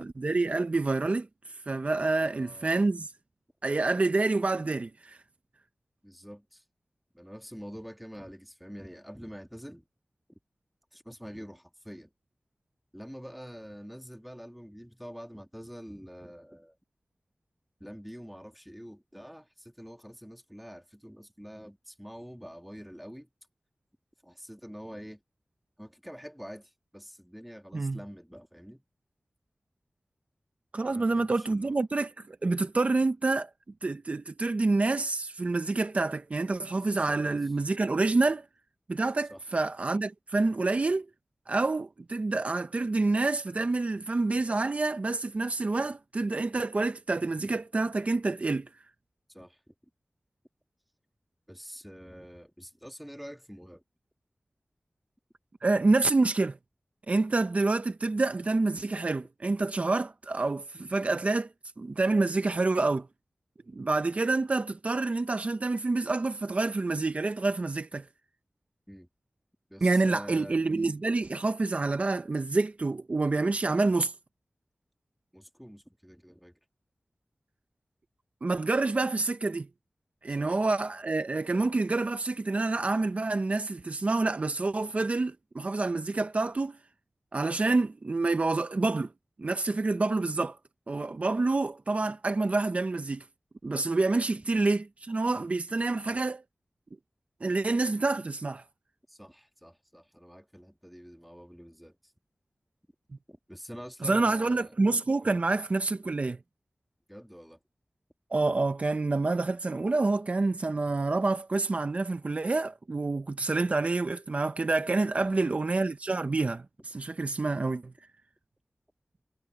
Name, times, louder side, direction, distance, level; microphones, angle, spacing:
voice 1, 0.0-3.1 3.6-5.2 27.7-28.0 30.7-33.5 33.8-38.5 38.9-41.1 41.5-48.7 55.6-56.6 57.1-61.5 61.8-63.1 63.7-68.1 69.8-74.1 78.4-79.7 80.2-86.8 87.3-89.1 89.4-90.6 90.9-93.2 93.6-96.4 97.4-98.6 104.0-106.4 108.3-117.9, right 3 dB, 50° right, 0.7 m, -27 dB
voice 2, 2.1-2.8 6.0-6.6 7.1-9.9 10.3-10.4 10.9-12.1 12.9-16.8 17.8-23.3 24.2-25.2 25.8-28.8 30.8-31.8 36.8-37.5 39.3-39.4 49.3-49.7 51.5-53.8 68.9-69.1 69.7-71.0 75.3-76.6 80.3-80.5 94.3-94.4 96.0-96.2 99.1-102.1 103.3-104.7 105.2-105.4 107.1-107.6 115.1-115.6, equal, ahead, 2.0 m, -46 dB
wide cardioid pair, 80°, 3 cm